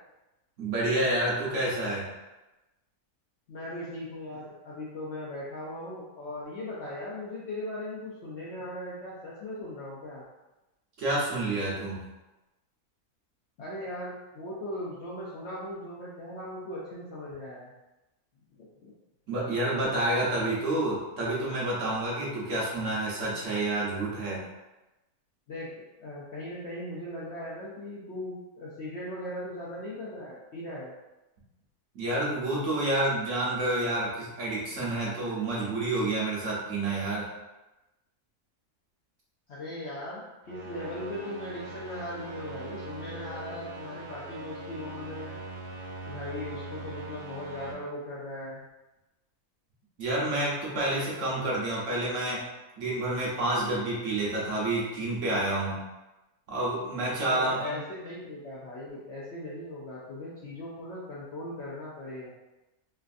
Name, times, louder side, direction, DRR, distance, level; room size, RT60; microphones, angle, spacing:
voice 1, 0.6-2.1 11.0-12.0 19.3-24.4 31.9-37.3 50.0-52.4 52.8-55.8 56.5-57.8, right 1 dB, 60° right, -5 dB, 1.0 m, -29 dB
voice 2, 3.5-10.2 13.6-17.7 18.6-18.9 25.5-25.7 26.0-30.9 39.5-40.2 40.5-45.4 46.1-48.6 57.3-62.3, left 1 dB, 65° left, -6 dB, 0.7 m, -38 dB
sound 1, 40.4-47.7, right 2 dB, 90° right, 1.1 m, -41 dB
3.1 x 2.5 x 2.4 m, 1.0 s
omnidirectional pair, 1.6 m